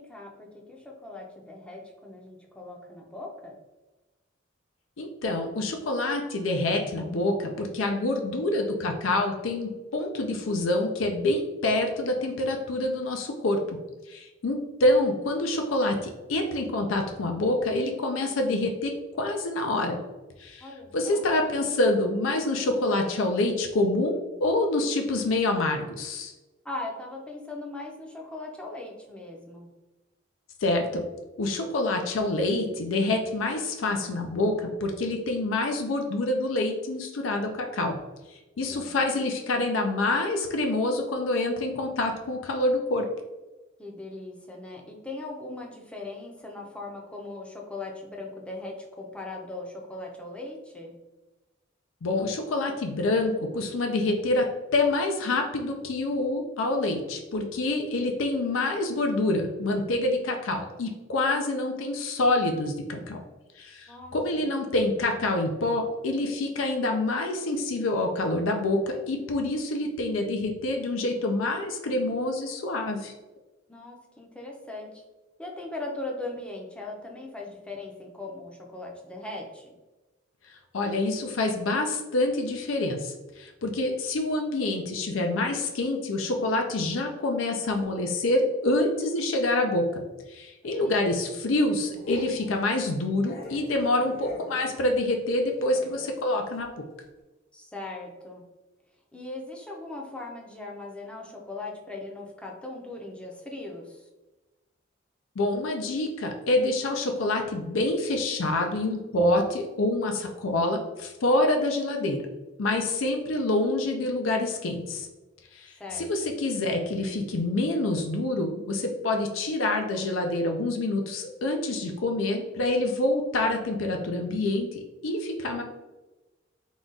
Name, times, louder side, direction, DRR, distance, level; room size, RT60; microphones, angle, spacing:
voice 1, 0.0-3.6 20.6-21.2 26.6-29.7 38.7-39.0 43.8-50.9 63.9-64.5 73.7-75.0 75.4-79.7 90.7-91.3 97.5-98.4 99.1-104.1 115.8-116.1, left 2 dB, 5° left, -1 dB, 0.6 m, -39 dB
voice 2, 5.0-13.6 14.1-20.0 20.4-20.7 20.9-26.3 30.6-31.0 31.4-38.0 38.3-43.0 52.0-54.5 54.7-63.2 63.6-73.1 80.5-89.8 90.3-96.7 105.4-112.3 112.6-115.1 115.5-125.6, left 2 dB, 75° left, 3 dB, 0.5 m, -27 dB
Growling, 91.9-92.7 93.2-96.3 96.5-96.7 97.0-97.1, left 1 dB, 50° left, 0.8 m, -46 dB
3.8 x 2.3 x 3.8 m, 1.1 s
head